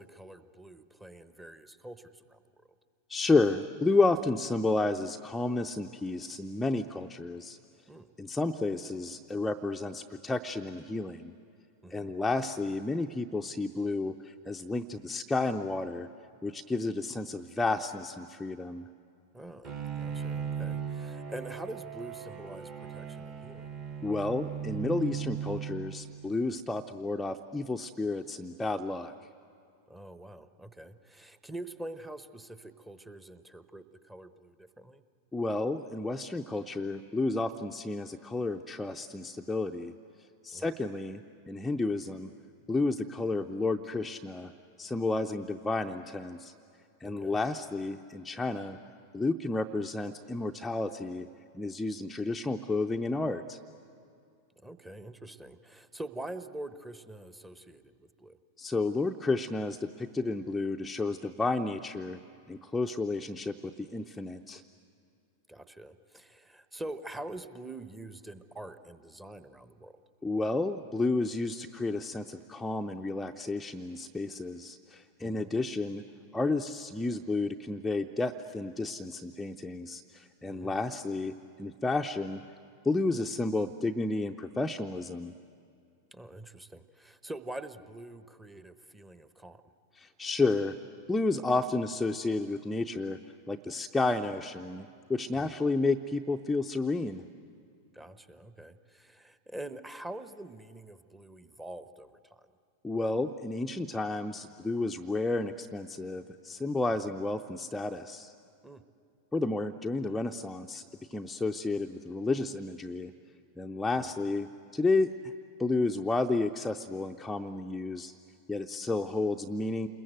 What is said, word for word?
The color blue play in various cultures around the world? Sure, blue often symbolizes calmness and peace in many cultures. Hmm. In some places, it represents protection and healing. And hmm lastly, many people see blue as linked to the sky and water, which gives it a sense of vastness and freedom. Oh, gotcha. Okay. And how does blue symbolize protection and healing? Well, in Middle Eastern cultures, blue is thought to ward off evil spirits and bad luck. Oh, wow. Okay. Can you explain how specific cultures interpret the color blue differently? Well, in Western culture, blue is often seen as a color of trust and stability. Okay. Secondly, in Hinduism, blue is the color of Lord Krishna, symbolizing divine intent. And Okay. lastly, in China, blue can represent immortality and is used in traditional clothing and art. Okay. Interesting. So, why is Lord Krishna associated with blue? So, Lord Krishna is depicted in blue to show his divine nature and close relationship with the infinite. Gotcha. So, how is blue used in art and design around the world? Well, blue is used to create a sense of calm and relaxation in spaces. In hmm addition, artists use blue to convey depth and distance in paintings. And hmm lastly, in fashion, blue is a symbol of dignity and professionalism. Oh, interesting. So, why does blue create a feeling of calm? Sure, blue is often associated with nature, like the sky and ocean, which naturally make people feel serene. Gotcha. Okay. And how has the meaning of blue evolved over time? Well, in ancient times, blue was rare and expensive, symbolizing wealth and status. Hmm. Furthermore, during the Renaissance, it became associated with religious imagery. And lastly, today, blue is widely accessible and commonly used, yet it still holds meaning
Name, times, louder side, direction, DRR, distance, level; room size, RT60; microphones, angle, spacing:
voice 1, 0.0-2.4 7.9-8.1 11.8-12.1 19.3-19.7 20.0-23.7 29.9-35.0 40.5-40.7 47.0-47.4 54.6-58.4 65.5-69.9 75.2-75.5 80.5-80.8 86.1-89.6 95.3-95.5 97.9-102.4 108.6-108.8 113.9-114.1, right 1 dB, 10° right, 12 dB, 0.9 m, -45 dB
voice 2, 3.1-7.6 8.2-11.3 11.9-16.1 16.4-18.9 24.0-29.1 35.3-39.9 40.4-41.2 41.5-42.3 42.7-44.5 44.8-46.5 47.0-48.8 49.1-51.3 51.5-53.6 58.6-62.2 62.5-64.6 70.2-76.0 76.3-81.3 81.6-82.4 82.8-85.3 90.0-90.8 91.1-93.2 93.5-97.2 102.8-108.3 109.3-110.8 111.1-113.1 113.6-114.5 114.7-115.3 115.6-118.1 118.5-119.9, left 3 dB, 10° left, 3 dB, 0.6 m, -31 dB
Bowed string instrument, 19.6-26.3, right 7 dB, 40° right, 2.0 m, -38 dB
28.5 x 21.5 x 7.9 m, 2.4 s
figure-of-eight pair, 90°, 0 cm